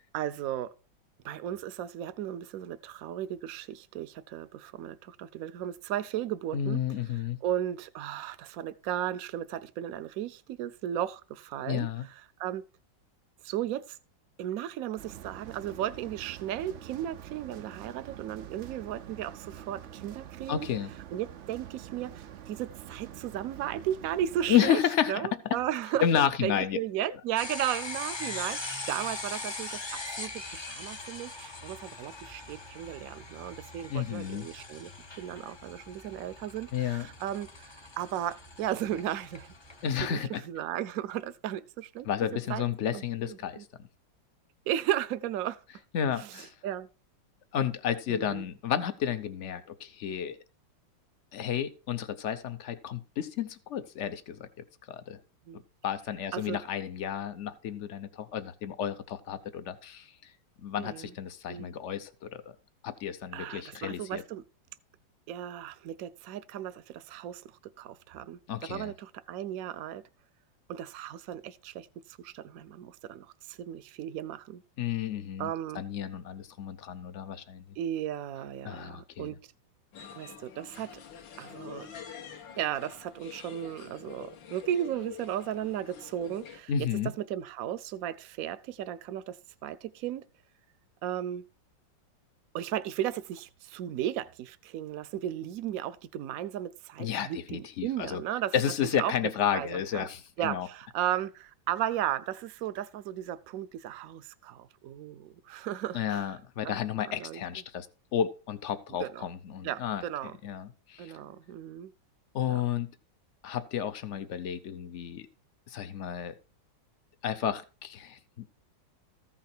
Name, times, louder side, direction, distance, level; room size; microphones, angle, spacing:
voice 1, 0.1-0.7 1.2-6.8 7.4-12.1 12.4-12.6 13.4-14.0 14.4-20.7 21.1-24.8 25.1-26.1 26.4-34.9 35.2-39.5 40.0-42.1 42.5-42.6 42.9-43.6 44.7-45.6 46.1-46.9 48.1-48.4 55.5-55.6 56.3-56.6 60.8-61.1 61.5-61.7 63.3-64.4 65.3-67.4 67.8-70.0 70.7-74.6 75.4-75.8 77.8-79.4 80.2-81.0 81.4-81.9 82.6-90.2 91.0-91.4 92.5-98.5 99.0-99.1 99.5-100.1 100.4-106.3 106.6-106.8 107.1-107.4 109.0-109.3 109.6-110.4 111.0-111.9 112.5-112.6, right 11 dB, 65° right, 0.9 m, -35 dB
voice 2, 6.5-7.4 11.7-12.1 20.5-20.9 24.5-25.3 26.0-26.8 33.9-34.4 36.7-37.1 39.8-40.4 42.1-43.7 45.9-46.5 47.5-50.4 51.3-54.5 54.9-55.2 55.8-60.1 60.6-62.6 62.8-64.2 68.5-68.9 74.8-77.7 78.6-79.3 86.7-87.1 97.0-98.2 98.5-100.7 105.9-107.9 108.1-110.0 110.4-111.1 112.3-112.9 113.4-115.3 115.7-116.3 117.2-118.5, left 9 dB, 60° left, 0.7 m, -31 dB
sound 1, 15.0-24.7, right 10 dB, 90° right, 0.6 m, -46 dB
sound 2, 27.4-40.0, left 2 dB, 40° left, 0.3 m, -41 dB
Coffee shop, 79.9-86.6, left 8 dB, 80° left, 1.8 m, -47 dB
14.0 x 5.8 x 4.4 m
omnidirectional pair, 2.0 m